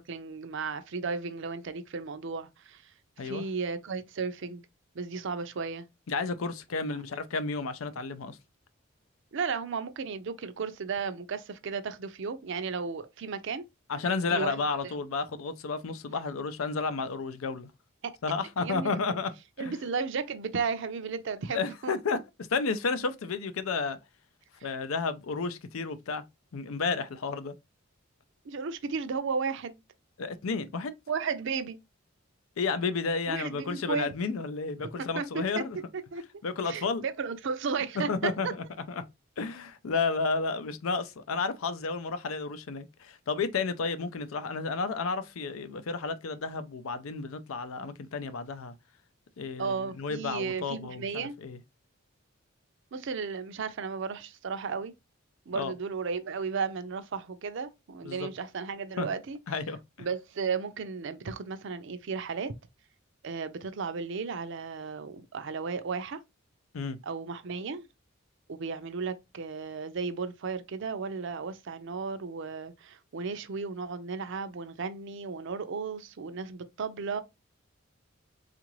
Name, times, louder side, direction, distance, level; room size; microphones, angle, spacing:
voice 1, 0.0-2.9 3.2-4.6 4.9-5.9 6.9-7.0 9.3-13.7 14.3-15.0 18.0-18.1 18.6-19.2 19.6-21.9 28.4-29.8 31.1-31.8 33.3-34.1 35.1-35.6 36.1-36.2 36.6-38.5 49.6-51.4 52.9-54.9 55.5-59.4 60.0-62.5 63.2-66.2 67.0-67.9 68.5-77.2, right 5 dB, 60° right, 0.5 m, -34 dB
voice 2, 6.1-8.4 13.9-17.7 18.2-19.3 19.6-19.7 21.5-22.2 22.5-24.0 24.6-26.2 26.5-27.6 30.2-30.9 32.6-35.8 36.4-37.0 38.1-38.6 39.4-48.7 49.4-51.6 55.5-55.7 58.0-58.3 59.0-59.1 59.5-60.1 66.7-67.0, left 4 dB, 90° left, 0.5 m, -32 dB
3.7 x 2.5 x 3.0 m
head